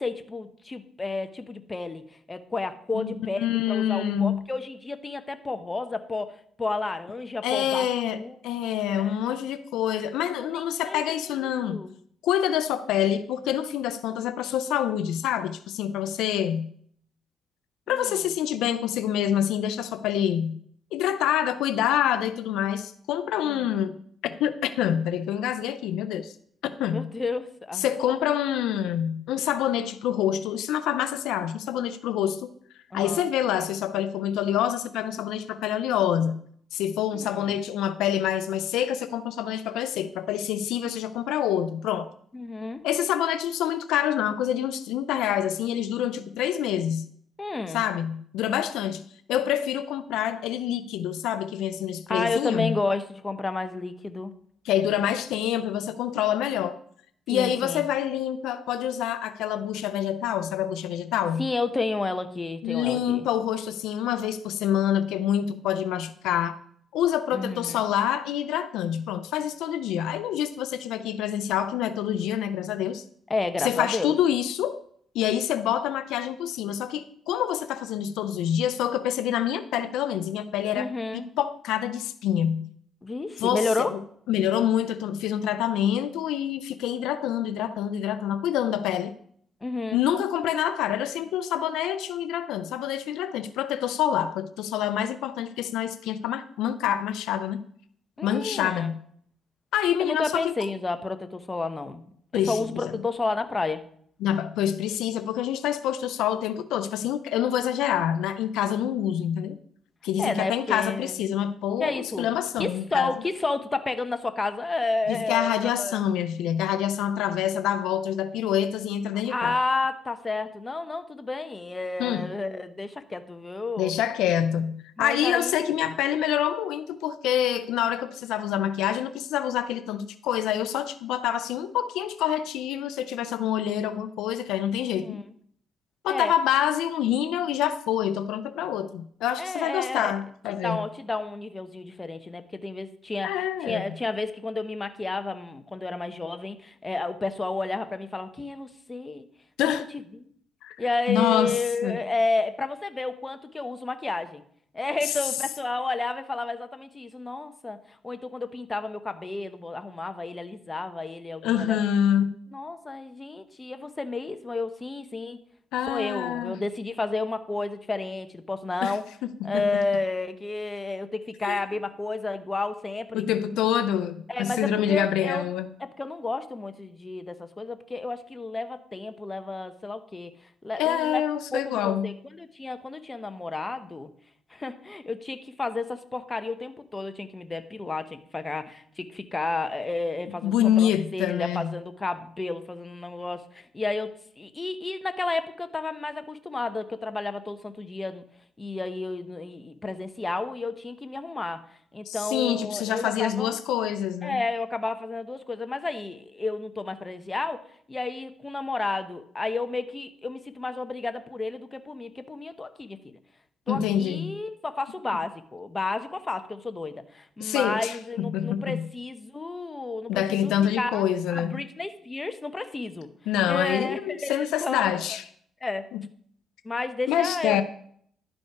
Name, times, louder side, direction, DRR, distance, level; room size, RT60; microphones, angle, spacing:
voice 1, 0.0-6.3 6.6-7.9 8.1-8.4 8.9-9.1 10.4-11.9 17.9-18.2 23.4-23.9 26.9-27.9 32.9-33.3 37.1-37.6 42.3-42.8 47.4-47.8 52.1-54.3 57.3-57.8 61.4-63.3 67.3-67.8 73.3-74.1 80.7-81.3 83.0-83.9 89.6-90.0 98.2-98.9 100.0-103.8 110.2-111.1 111.8-112.3 112.6-116.0 119.3-123.9 125.0-125.5 134.8-135.2 136.1-136.3 139.4-140.1 140.6-149.3 149.7-149.8 150.8-154.4 154.7-161.8 162.5-165.4 165.9-169.0 169.4-173.2 174.3-175.5 175.8-180.3 180.6-181.2 181.5-184.1 184.5-198.2 198.6-201.6 201.9-203.6 204.2-207.6 207.9-213.0 213.7-221.0 221.3-223.1 223.4-225.0 225.6-225.9 226.6-227.6, left 3 dB, 25° left, 8 dB, 0.9 m, -31 dB
voice 2, 2.9-4.4 7.4-11.8 12.2-16.7 17.9-20.6 20.9-26.3 26.6-27.1 27.8-32.5 32.9-36.4 36.7-42.1 42.8-47.0 47.7-49.0 49.3-52.8 54.6-56.8 57.3-61.5 62.6-66.6 66.9-73.0 73.6-74.8 75.1-80.9 81.1-82.7 83.4-84.0 84.3-89.1 89.9-97.6 98.2-99.0 99.7-100.5 102.3-102.8 104.2-109.6 110.0-113.1 115.1-119.6 122.0-122.3 123.8-135.2 136.0-140.8 143.2-143.8 149.6-149.9 150.6-150.8 151.1-151.5 151.8-152.0 155.0-155.1 161.4-162.3 165.7-166.6 168.8-168.9 169.4-169.8 171.4-171.6 173.1-175.7 180.8-182.1 190.4-191.7 202.1-204.4 213.7-214.4 217.4-218.9 220.1-221.6 223.3-225.3 225.9-226.0 227.1-227.6, left 10 dB, 90° left, 11 dB, 0.5 m, -26 dB
11.5 x 5.3 x 4.7 m, 0.63 s
cardioid pair, 90°, 0 cm